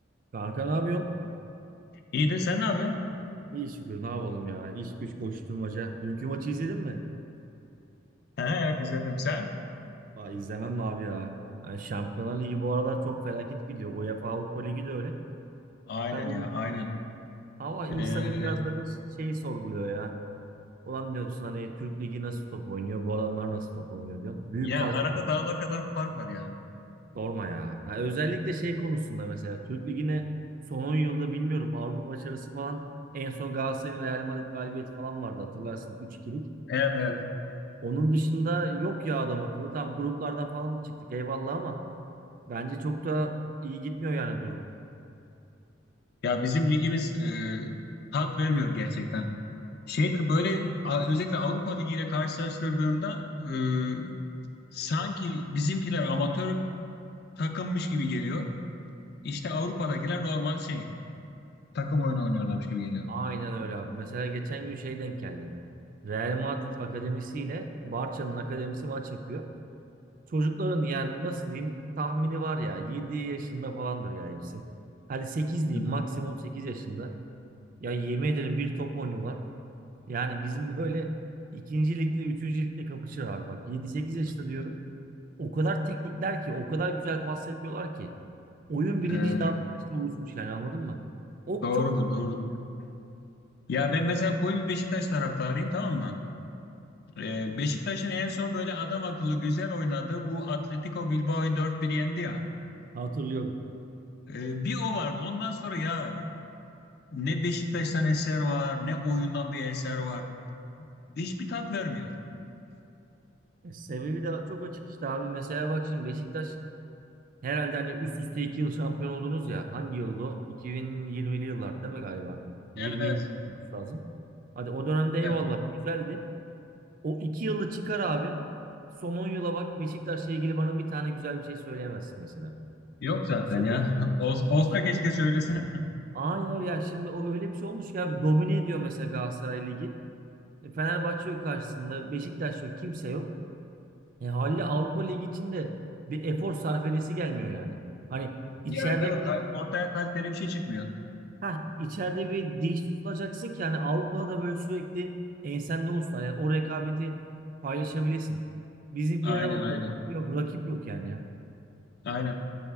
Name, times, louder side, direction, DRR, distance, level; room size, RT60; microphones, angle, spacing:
voice 1, 0.3-1.1 3.5-7.0 10.2-11.4 11.6-15.2 16.1-16.5 17.6-20.1 20.9-25.4 27.1-30.3 30.7-32.8 33.1-36.5 37.8-41.8 42.5-44.6 63.1-65.5 66.0-69.4 70.3-74.6 75.1-77.1 77.8-79.4 80.1-81.1 81.5-84.8 85.4-88.1 88.7-91.0 91.5-91.9 102.9-103.5 113.6-116.5 117.4-122.4 122.7-124.0 124.6-125.6 125.8-126.2 127.0-128.4 129.0-132.5 133.7-133.8 134.8-135.0 136.1-139.9 140.6-143.3 144.2-145.7 146.1-147.8 148.1-148.3 148.6-149.4 151.4-155.1 155.4-157.2 157.6-158.4 158.9-161.2, right 2 dB, 45° right, 6 dB, 0.4 m, -32 dB
voice 2, 2.1-3.2 8.4-9.5 15.9-16.9 17.9-18.6 24.6-26.5 36.7-37.2 46.2-47.8 48.1-49.3 49.9-54.1 54.7-56.7 57.4-58.5 59.2-60.9 61.7-63.1 75.7-76.0 89.0-89.5 91.6-92.4 93.7-96.2 97.2-102.4 104.3-106.3 107.1-110.3 111.2-112.1 122.8-123.2 125.2-125.4 133.0-135.8 148.7-150.9 159.2-159.9 162.0-162.4, left 3 dB, 55° left, 5 dB, 0.4 m, -29 dB
7.3 x 4.2 x 3.4 m, 2.7 s
head